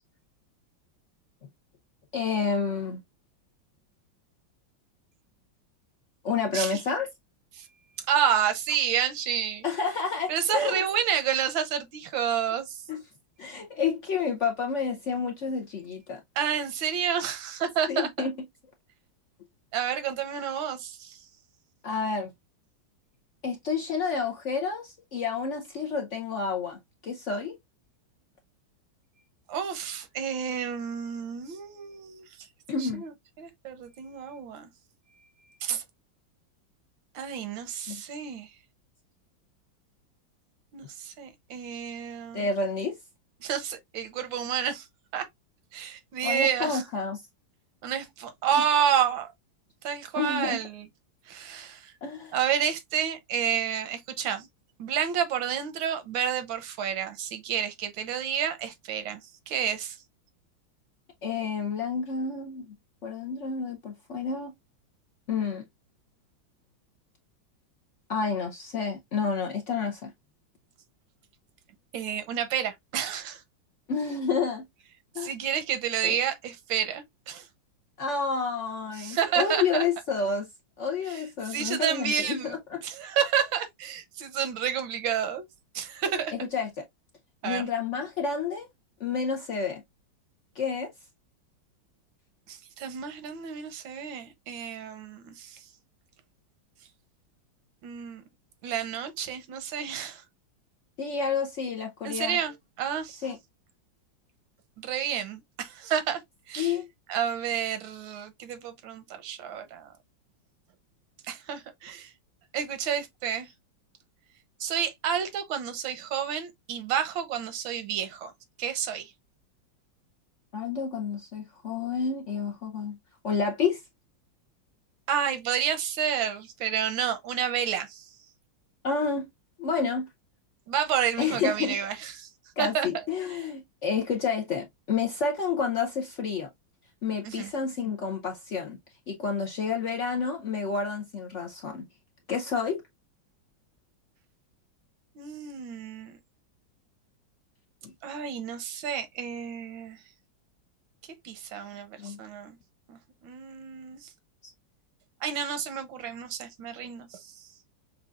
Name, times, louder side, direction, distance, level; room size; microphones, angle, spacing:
voice 1, 2.1-3.0 6.2-7.1 9.6-10.8 12.9-13.0 13.4-16.2 17.9-18.3 21.8-22.3 23.4-27.6 32.7-33.0 37.9-38.0 42.3-43.0 46.2-47.2 48.5-48.6 50.1-50.6 52.0-52.4 61.2-62.7 63.0-64.5 65.3-65.6 68.1-70.1 73.9-74.6 75.1-75.3 76.0-76.2 78.0-80.4 80.8-82.8 86.3-86.7 87.4-88.7 89.0-89.8 90.6-90.9 101.0-102.4 103.2-103.4 106.6-106.9 120.5-123.0 123.2-123.8 128.8-129.3 129.6-130.1 131.2-131.8 132.6-136.5 137.0-138.8 139.1-141.8 142.3-142.8 147.8-147.9 152.0-152.2 154.4-154.5, left 5 dB, 80° left, 0.6 m, -29 dB
voice 2, 8.1-9.7 10.3-12.8 16.4-18.3 19.7-21.2 29.5-32.5 32.8-33.1 33.4-34.7 35.6-35.8 37.1-38.5 40.7-42.5 43.4-44.9 45.1-45.3 45.7-46.8 47.8-49.3 49.8-50.9 51.3-51.9 52.3-54.5 54.8-59.2 59.5-60.0 71.9-73.4 75.2-77.5 78.9-79.8 81.0-82.6 82.8-85.4 85.7-86.3 87.4-87.7 92.5-95.6 97.8-98.2 98.6-100.2 102.0-103.2 104.8-106.2 106.5-106.8 107.1-109.9 111.3-112.1 112.5-113.5 114.6-118.3 118.6-119.1 125.1-128.1 130.7-132.3 132.6-133.0 133.3-133.4 137.2-137.5 145.1-146.2 148.0-150.0 151.2-152.6 152.9-154.1 155.2-157.3, right 8 dB, 80° right, 1.6 m, -30 dB
6.4 x 2.3 x 2.4 m
omnidirectional pair, 2.1 m